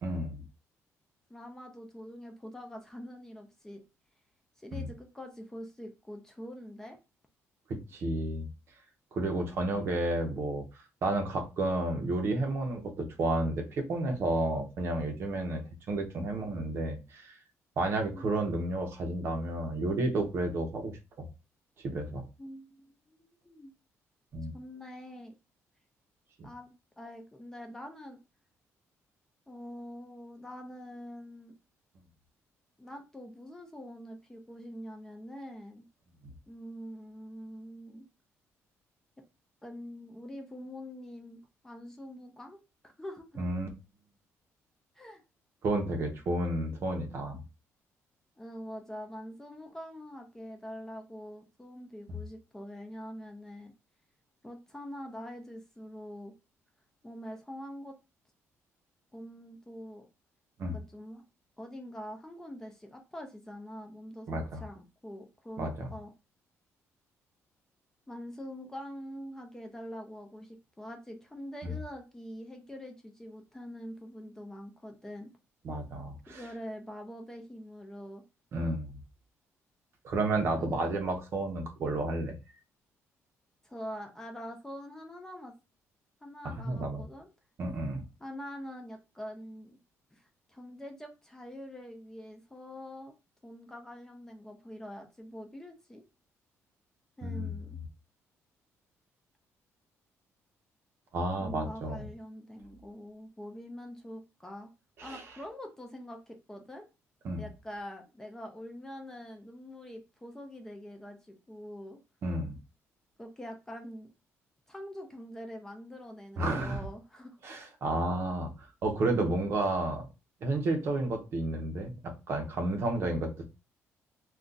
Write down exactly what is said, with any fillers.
음. 드라마도 도중에 보다가 자는 일 없이 시리즈 음. 끝까지 볼 수 있고 좋은데? 그치. 그리고 저녁에 뭐 나는 가끔 요리 해 먹는 것도 좋아하는데 피곤해서 그냥 요즘에는 대충대충 해 먹는데 만약에 그런 능력을 가진다면 요리도 그래도 하고 싶어. 집에서. 음, 음. 좋네. 그치. 나, 아이, 근데 나는, 어, 나는, 난 또 무슨 소원을 빌고 싶냐면은, 음, 약간 우리 부모님 만수무강? 음, 그건 되게 좋은 소원이다. 응, 맞아. 만수무강하게 해달라고 소원 빌고 싶어. 왜냐하면은, 그렇잖아. 나이 들수록 몸에 성한 것, 몸도 음, 약간 좀 어딘가 한 군데씩 아파지잖아. 몸도 좋지 맞아. 않고. 맞아. 그러니까 만수무강하게 해달라고 하고 싶어. 아직 음, 현대의학이 해결해주지 못하는 부분도 많거든. 맞아. 그거를 마법의 힘으로. 음, 그러면 나도 마지막 소원은 그걸로 할래. 저 알아서 하나 남았, 아, 하나 하나 남았. 남았거든? 응, 응. 하나는 약간 경제적 자유를 위해서 돈과 관련된 거 빌어야지. 뭐 빌지? 음. 음, 아, 돈과 맞죠. 관련된 거, 뭐 빌면 좋을까? 아, 나 그런 것도 생각했거든? 응, 약간 내가 울면은 눈물이 보석이 되게 해가지고, 응. 그렇게 약간 창조 경제를 만들어내는 거. 아, 어, 그래도 뭔가 현실적인 것도 있는데, 약간 감성적인 것도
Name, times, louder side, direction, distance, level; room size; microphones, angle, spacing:
voice 1, 0.0-0.4 4.7-4.9 7.7-8.5 9.1-17.4 17.8-21.3 21.8-22.3 24.3-24.5 26.4-26.5 43.4-43.7 45.6-47.4 60.6-60.8 64.3-64.6 65.6-65.9 71.6-71.7 75.6-76.4 78.5-78.9 80.0-82.3 86.6-87.0 87.6-88.0 97.2-97.5 101.1-102.1 105.0-105.2 107.2-107.4 112.2-112.6 116.4-116.8 117.4-118.5 118.8-120.1 120.4-123.4, right 2 dB, 50° right, 0.7 m, -31 dB
voice 2, 1.3-3.8 4.6-7.0 18.0-18.3 22.4-23.7 24.5-25.3 26.4-28.2 29.5-31.5 32.8-35.9 36.5-38.0 39.6-42.6 42.8-43.4 45.0-45.2 48.4-53.7 54.4-56.3 57.0-57.9 59.1-60.1 60.7-61.2 61.6-66.1 68.1-75.3 76.3-78.2 80.6-80.9 83.6-85.5 86.2-87.3 88.2-89.8 90.1-93.1 93.4-96.0 97.2-97.8 101.4-104.7 105.0-106.9 107.4-112.0 113.2-114.1 114.7-117.4 119.2-119.3, equal, 10° left, 0.5 m, -44 dB
2.4 x 2.3 x 3.9 m
cardioid pair, 135°, 5 cm